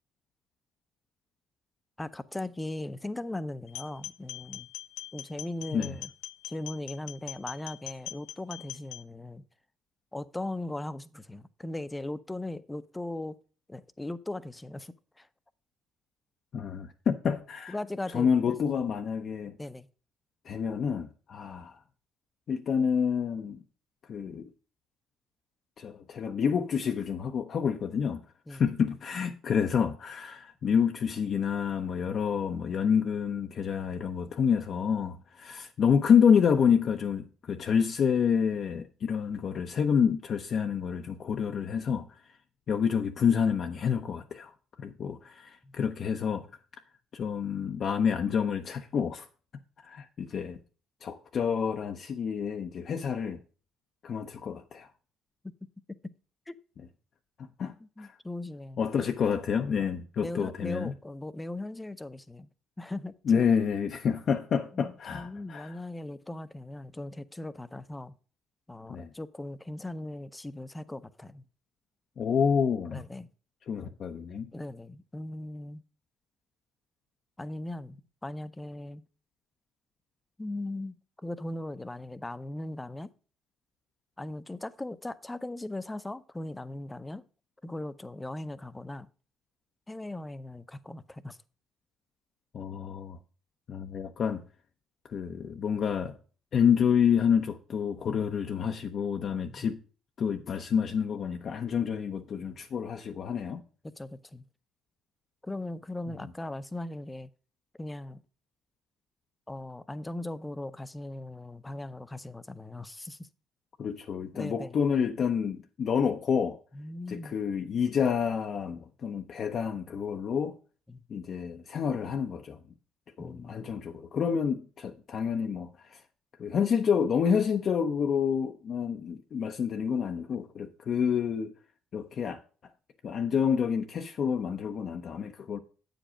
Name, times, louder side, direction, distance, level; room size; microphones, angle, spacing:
voice 1, 2.0-4.7 5.1-6.1 6.5-9.4 10.1-13.4 13.7-15.3 17.7-18.6 19.6-19.9 28.5-28.6 45.6-45.7 55.9-56.0 56.5-56.6 57.8-58.8 60.2-62.5 62.8-63.4 64.7-68.1 68.7-71.5 72.9-73.3 74.5-75.8 77.4-79.0 80.4-80.9 81.2-83.1 84.2-87.2 87.6-89.1 89.9-91.4 99.4-99.6 103.8-104.5 105.4-107.3 107.8-108.2 109.5-113.3 114.3-114.8 116.7-117.4 120.9-121.0 123.2-123.8, left 2 dB, 15° left, 0.7 m, -39 dB
sound 1, 3.7-9.0, left 14 dB, 80° left, 0.4 m, -42 dB
voice 2, 16.5-17.8 18.1-19.6 20.5-21.8 22.5-23.6 24.1-24.5 25.8-28.2 28.5-42.1 42.7-44.5 44.8-46.5 47.1-49.3 49.8-50.6 51.0-53.4 54.0-54.9 57.4-58.1 58.8-60.9 63.3-65.7 68.9-69.1 72.2-73.0 73.7-74.5 92.5-93.2 93.7-94.4 95.1-96.2 96.5-99.8 100.2-103.6 113.8-116.6 117.1-120.6 121.1-122.6 123.2-126.0 126.4-131.5 131.9-132.4 133.0-135.6, left 7 dB, 55° left, 0.7 m, -28 dB
8.6 x 5.2 x 5.0 m
hypercardioid pair, 55°, 0 cm